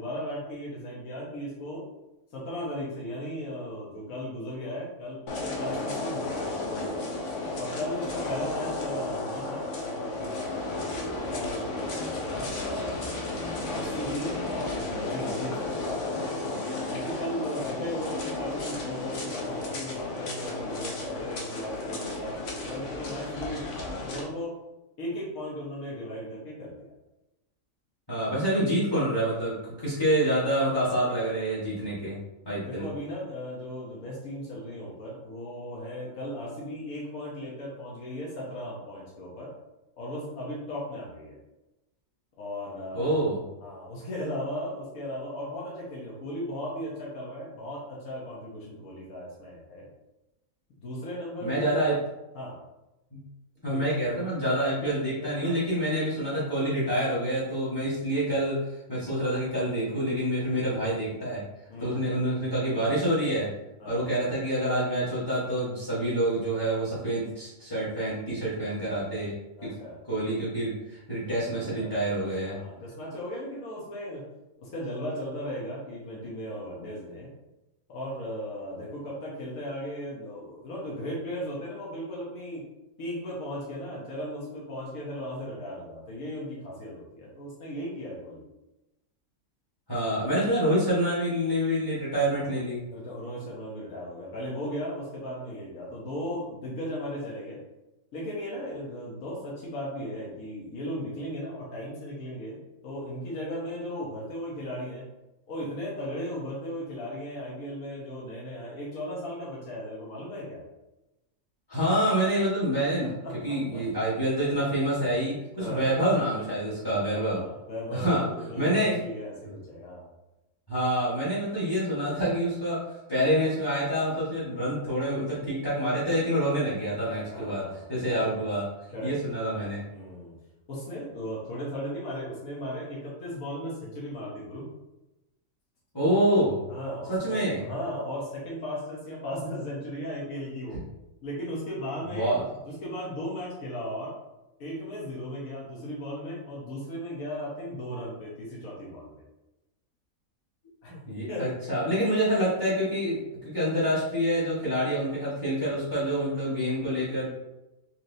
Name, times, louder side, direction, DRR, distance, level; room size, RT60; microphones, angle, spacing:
voice 1, 0.0-1.9 2.3-6.9 7.6-10.6 11.1-13.2 13.7-15.8 16.9-24.6 25.0-26.9 32.7-39.5 40.0-41.4 42.4-43.3 43.6-49.9 50.8-51.8 52.3-52.6 53.6-54.2 55.2-55.3 61.7-62.0 63.8-64.1 69.6-70.0 71.2-74.3 74.6-77.3 77.9-82.7 83.0-88.5 92.3-92.5 92.9-97.6 98.1-105.1 105.5-110.6 113.0-113.8 115.6-115.9 117.1-120.1 127.3-128.3 128.9-129.2 129.9-130.3 130.7-134.8 136.7-140.8 141.2-144.1 144.6-149.1 150.8-150.9 151.3-151.5, equal, 80° left, -5 dB, 1.4 m, -36 dB
sound 1, 5.3-24.2, left 2 dB, 65° left, 1.1 m, -33 dB
voice 2, 28.1-32.2 32.4-32.9 42.9-43.4 51.4-52.0 53.1-53.2 53.6-58.6 58.9-61.4 61.8-63.5 63.8-69.4 69.6-69.7 70.1-72.6 89.9-92.8 111.7-113.1 113.4-117.4 117.9-118.3 118.5-119.0 120.7-128.7 129.0-129.8 135.9-136.6 137.1-137.6 142.1-142.4 150.9-157.3, right 1 dB, 20° left, -10 dB, 1.1 m, -27 dB
4.3 x 3.1 x 2.6 m, 0.97 s
omnidirectional pair, 1.4 m